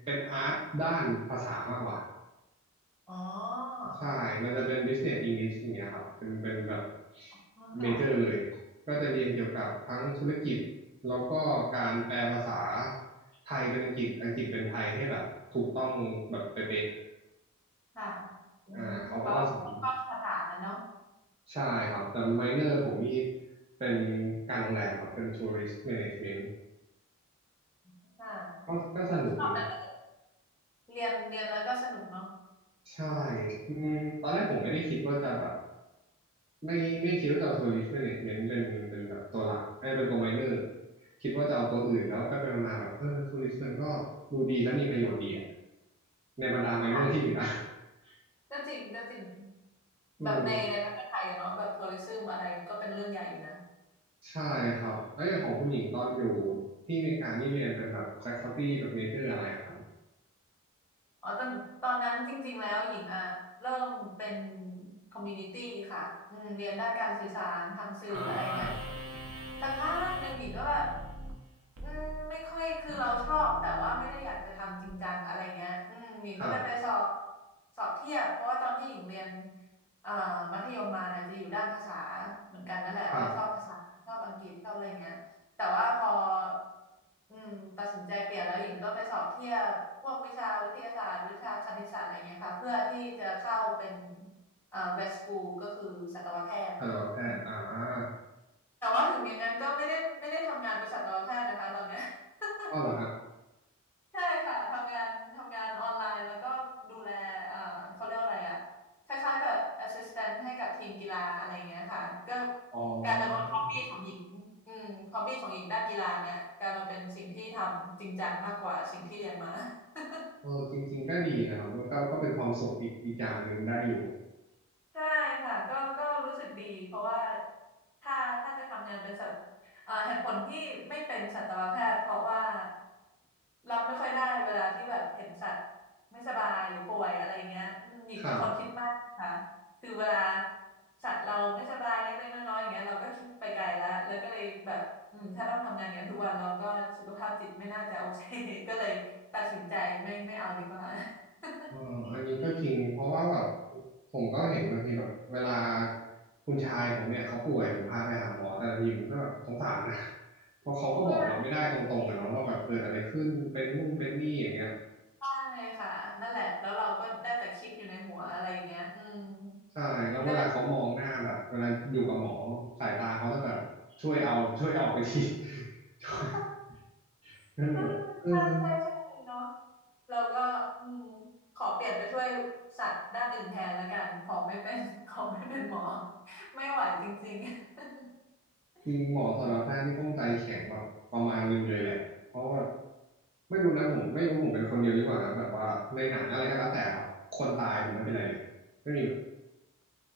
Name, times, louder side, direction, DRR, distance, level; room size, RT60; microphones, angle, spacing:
voice 1, 0.1-2.0 4.0-6.8 7.1-7.4 7.7-8.5 8.9-10.6 11.0-12.9 13.5-15.2 15.5-17.0 18.7-19.6 21.5-23.3 23.8-26.5 28.7-29.6 32.9-35.5 36.6-40.7 41.2-44.0 44.3-45.4 46.4-47.7 48.0-48.1 50.2-50.5 54.2-56.6 56.9-59.8 68.1-68.7 76.4-76.6 83.1-83.3 96.8-98.1 102.7-103.1 112.7-113.3 120.4-124.1 138.2-138.4 151.7-153.8 154.1-155.9 156.5-160.1 160.7-164.7 169.8-173.6 173.9-175.6 176.0-176.3 177.2-177.9 178.2-178.7 188.8-190.8 191.1-192.0 192.3-192.7 193.5-197.0 197.3-198.4 198.9-199.1, right 2 dB, 25° right, -6 dB, 0.5 m, -32 dB
voice 2, 3.1-4.1 7.6-8.1 17.9-18.3 18.7-19.4 19.8-20.8 27.8-28.6 29.4-29.9 30.9-32.3 46.9-47.0 48.5-49.4 50.2-53.6 61.2-68.7 69.6-70.9 71.8-77.1 77.8-79.5 80.0-83.8 84.1-85.2 85.6-86.6 87.3-94.3 94.7-96.8 97.3-97.4 98.8-102.7 104.1-108.6 109.1-112.5 113.0-120.2 124.9-127.4 128.0-129.4 129.7-132.7 133.6-135.6 136.1-138.9 139.2-139.4 139.8-140.5 141.0-144.9 145.1-151.1 151.4-151.7 161.0-161.3 165.2-169.5 170.2-170.4 176.3-176.4 177.7-179.5 180.1-181.2 181.6-188.1 188.8-188.9, left 1 dB, 10° left, -7 dB, 0.7 m, -35 dB
sound 1, 68.1-74.9, right 1 dB, 90° right, 0.5 m, -42 dB
3.2 x 2.0 x 2.3 m, 0.95 s
head